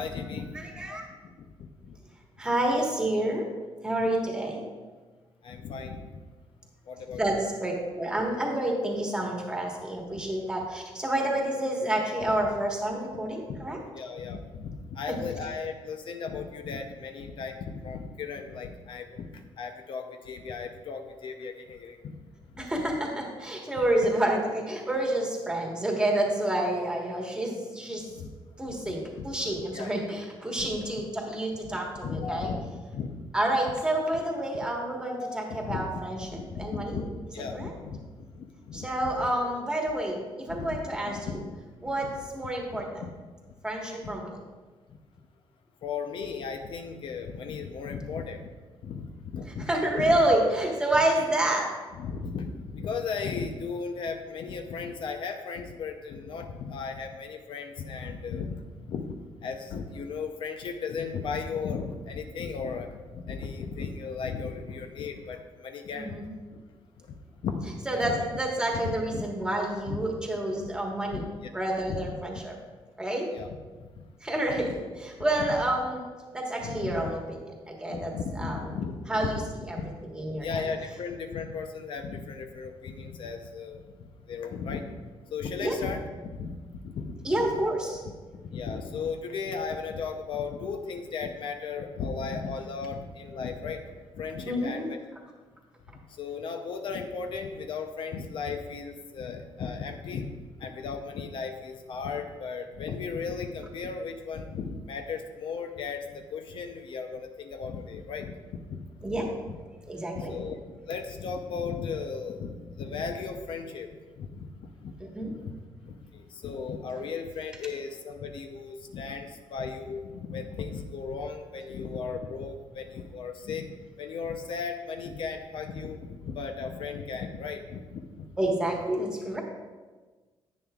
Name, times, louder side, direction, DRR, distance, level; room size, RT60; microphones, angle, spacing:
voice 1, 0.0-1.3 1.9-2.0 4.0-4.1 5.4-6.0 6.9-7.4 10.1-10.2 13.5-13.6 13.9-19.3 19.6-22.2 22.8-22.9 28.2-28.3 28.8-29.3 29.7-30.0 30.6-30.8 32.0-32.6 32.9-33.2 35.2-35.9 36.2-37.1 37.3-38.0 38.3-38.9 39.2-39.5 40.5-40.8 41.1-41.5 42.0-42.1 42.7-43.1 44.0-44.1 45.8-48.5 48.8-49.1 49.3-49.7 50.0-50.2 52.0-58.6 58.9-66.2 67.1-67.2 67.4-68.3 68.7-69.2 69.9-70.0 70.6-70.8 71.1-71.3 71.9-72.1 73.3-73.5 75.4-75.5 76.6-77.0 77.9-79.4 79.8-79.9 80.3-83.8 84.3-84.9 85.3-86.6 86.8-87.5 88.3-93.8 94.2-95.0 96.2-100.3 100.6-108.9 109.1-109.6 110.1-110.6 110.9-113.9 114.2-114.5 114.8-114.9 115.2-115.5 115.9-123.7 124.0-128.2, left 5 dB, 60° left, 5 dB, 0.6 m, -36 dB
voice 2, 0.5-1.0 2.4-3.5 3.8-4.7 7.2-13.8 15.1-15.2 22.6-28.1 28.6-32.5 33.3-37.0 37.5-37.7 38.7-41.4 41.8-42.9 43.6-44.4 49.6-51.7 65.9-66.3 67.8-71.2 71.5-72.5 73.0-73.3 74.2-74.7 75.0-76.1 76.3-77.4 77.7-78.8 79.1-79.4 79.7-79.8 80.1-80.6 85.6-85.8 87.2-88.0 94.4-94.9 109.0-109.3 109.9-110.3 115.0-115.3 128.4-129.4, right 1 dB, 10° right, 0 dB, 1.4 m, -29 dB
10.5 x 9.0 x 2.4 m, 1.3 s
cardioid pair, 155°, 10 cm